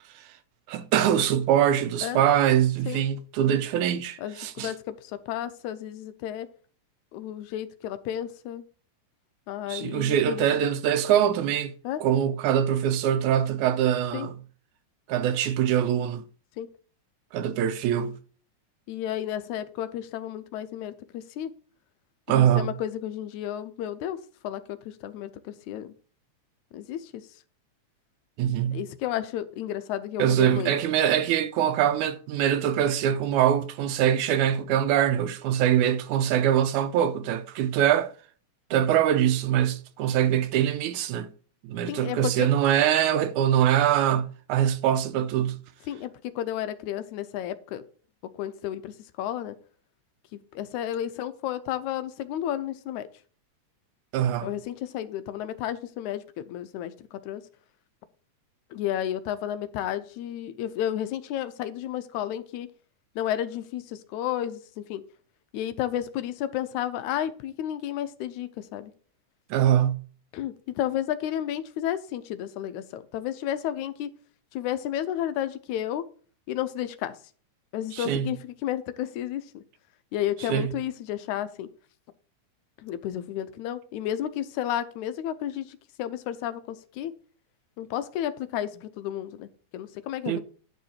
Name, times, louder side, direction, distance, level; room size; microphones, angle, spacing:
voice 1, 0.7-4.7 9.7-11.7 12.0-14.3 15.1-16.2 17.3-18.2 22.3-22.7 28.4-28.8 30.2-38.1 38.7-41.3 41.6-45.6 54.1-54.5 69.5-70.1 77.9-78.3 80.5-80.7 90.3-90.4, right 10 dB, 85° right, 2.2 m, -23 dB
voice 2, 4.2-6.5 7.1-8.6 9.5-10.5 11.8-12.0 14.1-14.3 16.6-16.7 18.9-21.5 22.3-25.9 26.7-27.3 28.7-30.7 41.9-42.5 45.9-47.8 48.4-49.6 50.3-53.1 54.4-57.5 58.7-62.7 63.2-65.0 65.5-68.9 70.3-74.1 74.5-76.1 76.5-77.2 77.7-79.6 80.1-81.7 82.8-87.1 87.8-90.4, left 11 dB, 90° left, 2.1 m, -32 dB
10.5 x 5.7 x 4.3 m
omnidirectional pair, 3.4 m